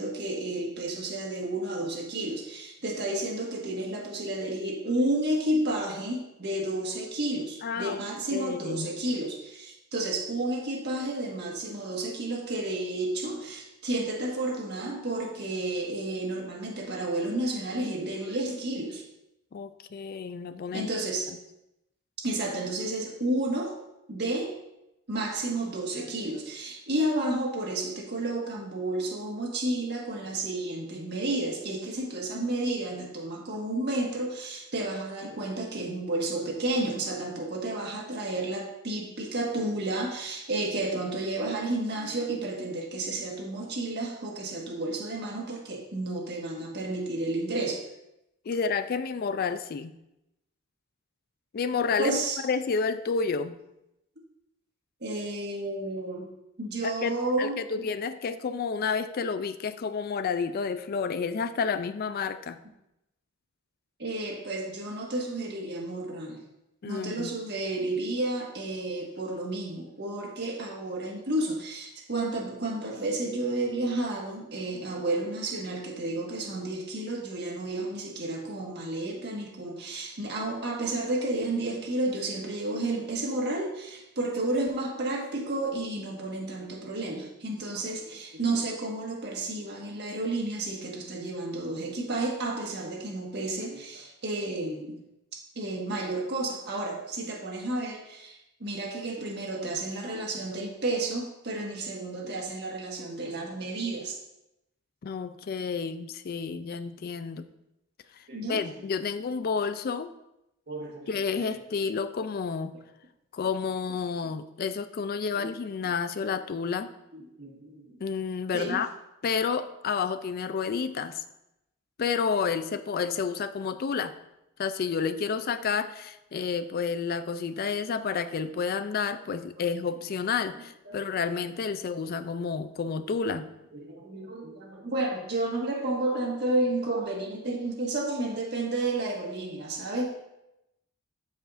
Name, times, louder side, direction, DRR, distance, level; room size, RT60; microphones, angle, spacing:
voice 1, 0.0-19.0 20.7-21.3 22.2-23.7 24.1-24.5 25.1-47.8 52.0-52.4 55.0-56.3 56.6-57.8 64.0-66.4 66.8-95.0 95.5-104.2 108.3-108.6 110.7-111.1 111.4-111.5 115.3-115.5 117.1-118.0 118.5-118.8 129.6-129.7 130.8-131.0 132.1-132.6 133.7-140.1, right 2 dB, 50° right, -1 dB, 1.6 m, -31 dB
voice 2, 7.6-8.0 8.3-8.9 19.5-20.9 48.5-49.9 51.5-52.2 52.4-53.6 56.8-57.1 57.4-62.6 66.8-67.3 105.0-107.5 108.5-110.1 111.1-112.8 113.3-116.9 118.0-118.9 119.2-121.2 122.0-124.1 124.6-133.5, left 5 dB, 45° left, 12 dB, 0.4 m, -30 dB
12.5 x 4.9 x 2.6 m, 0.88 s
head